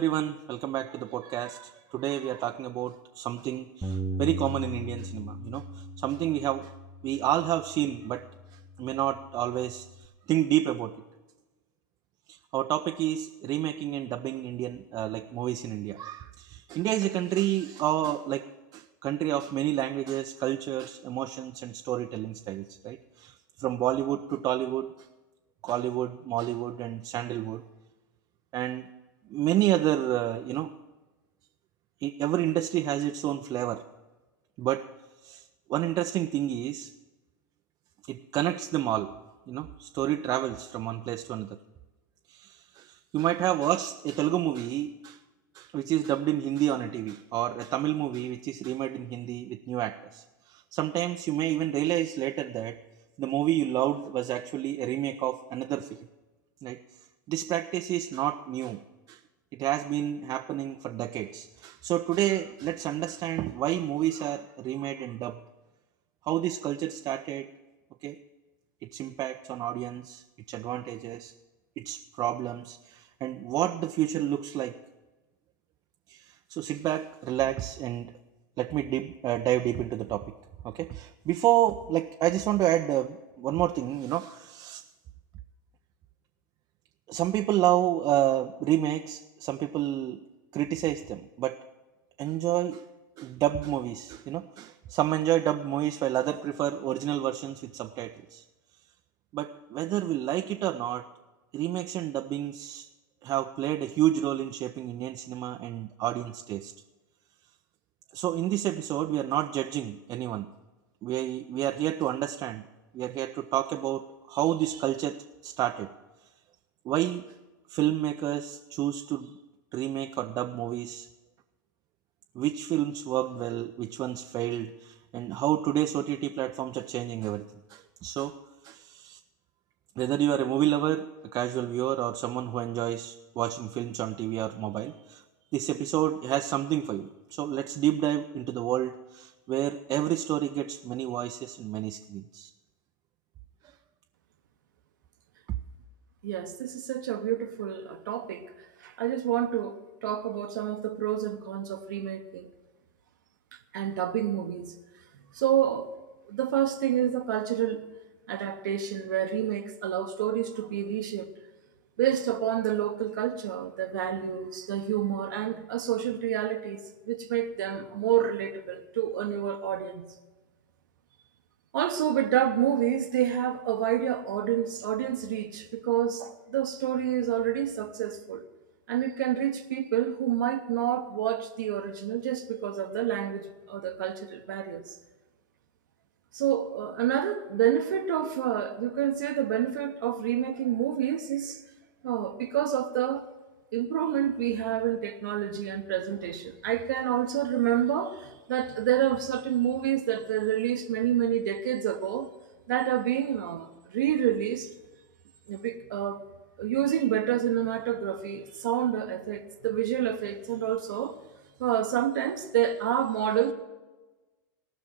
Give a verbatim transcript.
Everyone, welcome back to the podcast. Today we are talking about something very common in Indian cinema. You know, something we have, we all have seen, but may not always think deep about it. Our topic is remaking and dubbing Indian uh, like movies in India. India is a country, uh, like country of many languages, cultures, emotions, and storytelling styles. Right, from Bollywood to Tollywood, Collywood, Mollywood, and Sandalwood, and many other uh, you know e- every industry has its own flavor, but one interesting thing is it connects them all. You know, story travels from one place to another. You might have watched a Telugu movie which is dubbed in Hindi on a TV, or a Tamil movie which is remade in Hindi with new actors. Sometimes you may even realize later that the movie you loved was actually a remake of another film, right? This practice is not new. It has been happening for decades. So today, let's understand why movies are remade and dubbed, how this culture started, okay, its impacts on audience, its advantages, its problems, and what the future looks like. So sit back, relax, and let me deep, uh, dive deep into the topic. Okay. Before, like, I just want to add uh, one more thing. You know, some people love uh, remakes, some people criticize them, but enjoy dubbed movies. You know, some enjoy dubbed movies while others prefer original versions with subtitles. But whether we like it or not, remakes and dubbings have played a huge role in shaping Indian cinema and audience taste. So in this episode, we are not judging anyone. We, we are here to understand. We are here to talk about how this culture started, why filmmakers choose to remake or dub movies, which films worked well, which ones failed, and how today's O T T platforms are changing everything. So, whether you are a movie lover, a casual viewer, or someone who enjoys watching films on T V or mobile, this episode has something for you. So, let's deep dive into the world where every story gets many voices and many screens. Yes, this is such a beautiful uh, topic. I just want to talk about some of the pros and cons of remaking and dubbing movies. So, the first thing is the cultural adaptation, where remakes allow stories to be reshaped based upon the local culture, the values, the humor, and uh, social realities, which make them more relatable to a newer audience. Also, with dubbed movies, they have a wider audience audience reach because the story is already successful and it can reach people who might not watch the original just because of the language or the cultural barriers. So, uh, another benefit of uh, you can say the benefit of remaking movies is uh, because of the improvement we have in technology and presentation. I can also remember that there are certain movies that were released many many decades ago that are being uh, re-released bec- uh, using better cinematography, sound effects, the visual effects, and also uh, sometimes there are models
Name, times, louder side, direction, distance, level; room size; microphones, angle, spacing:
voice 1, 0.0-6.7 7.0-8.3 8.8-9.9 10.3-11.0 12.3-18.5 18.7-24.9 25.6-27.6 28.5-28.9 29.3-30.7 32.0-33.8 34.6-34.9 35.2-35.4 35.7-36.9 38.1-39.1 39.5-41.6 42.3-45.2 45.5-52.8 53.2-56.0 56.6-56.8 57.3-58.8 59.1-59.2 59.5-65.4 66.2-67.5 68.0-68.2 68.8-71.3 71.8-74.8 76.1-78.1 78.6-80.3 80.6-84.8 87.1-90.2 90.5-91.6 92.2-92.8 93.2-98.4 99.3-101.1 101.5-102.9 103.2-106.7 108.1-110.5 111.0-112.6 112.9-115.9 116.9-117.2 117.7-119.3 119.7-121.1 122.4-128.4 128.6-129.2 130.0-135.2 135.5-142.5, right 13 dB, 35° right, 0.5 m, -29 dB
Bass guitar, 3.8-10.1, right 1 dB, 10° right, 0.9 m, -38 dB
voice 2, 146.2-148.5 148.8-149.8 150.0-152.5 153.7-154.8 155.3-155.9 156.3-157.8 158.3-161.3 162.0-166.8 167.1-170.1 171.7-178.4 178.9-184.9 186.3-191.6 192.0-193.2 193.7-202.3 202.7-204.7 205.5-206.2 206.6-211.1 211.6-213.5, right 11 dB, 65° right, 0.8 m, -28 dB
18.0 x 6.1 x 7.4 m
figure-of-eight pair, 90°, 11 cm